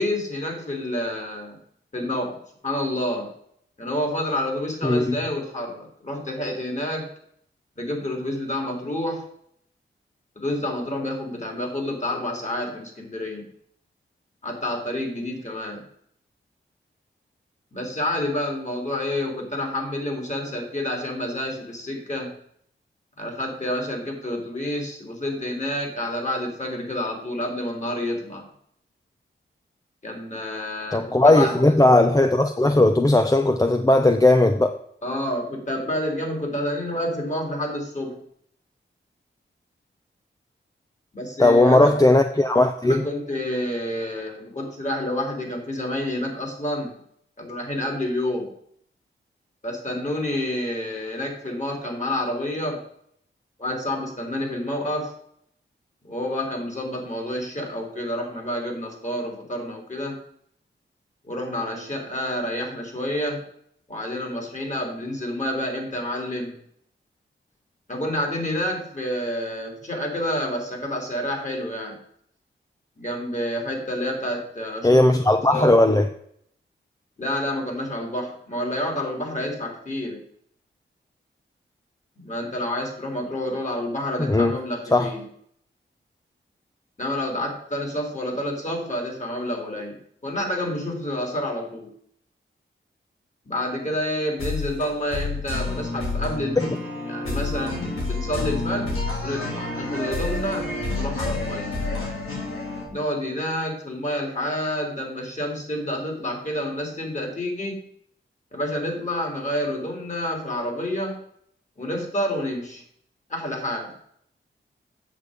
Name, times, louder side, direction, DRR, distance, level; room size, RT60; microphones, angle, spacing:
voice 1, 0.0-1.6 1.9-2.4 2.6-3.3 3.8-7.1 7.8-9.2 10.3-13.4 14.4-15.8 17.7-22.3 23.2-28.4 30.0-31.7 35.0-38.2 41.1-42.0 42.9-46.9 47.4-48.5 49.6-52.8 53.6-55.1 56.0-60.2 61.2-63.4 63.9-66.5 67.9-72.0 73.0-75.9 77.2-80.2 82.2-85.2 87.0-91.9 93.5-96.8 97.1-101.7 102.9-107.8 108.5-111.2 111.8-112.8 113.3-113.9, left 1 dB, 35° left, 2 dB, 3.3 m, -29 dB
voice 2, 4.8-5.2 30.9-34.8 41.4-43.0 74.8-76.0 84.2-84.5 84.9-85.1 96.6-96.7, left 2 dB, 15° left, 7 dB, 0.7 m, -17 dB
sound 1, 94.4-102.9, left 2 dB, 90° left, 3.3 m, -29 dB
8.3 x 6.7 x 5.0 m, 0.67 s
cardioid pair, 60°, 21 cm